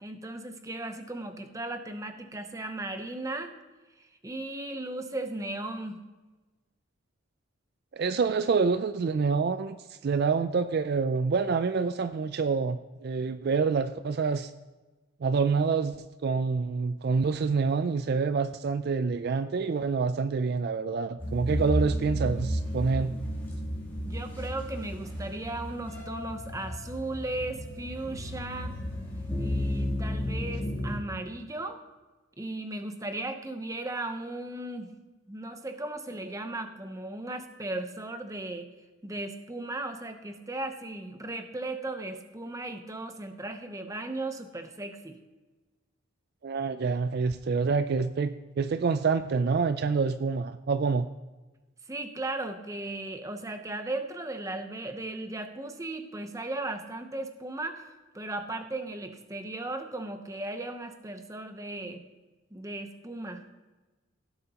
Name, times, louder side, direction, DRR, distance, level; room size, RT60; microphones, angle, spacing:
voice 1, 0.0-3.5 4.0-6.0 24.0-28.7 29.4-31.8 32.4-34.9 35.3-38.7 39.0-45.2 51.9-62.0 62.5-63.4, right 2 dB, 15° right, 7 dB, 0.8 m, -36 dB
voice 2, 7.9-14.5 15.2-16.0 16.2-23.1 46.4-51.1, right 5 dB, 50° right, 11 dB, 0.3 m, -27 dB
sound 1, 21.2-31.0, equal, 10° left, 3.0 m, -33 dB
17.5 x 8.0 x 2.9 m, 1.2 s
head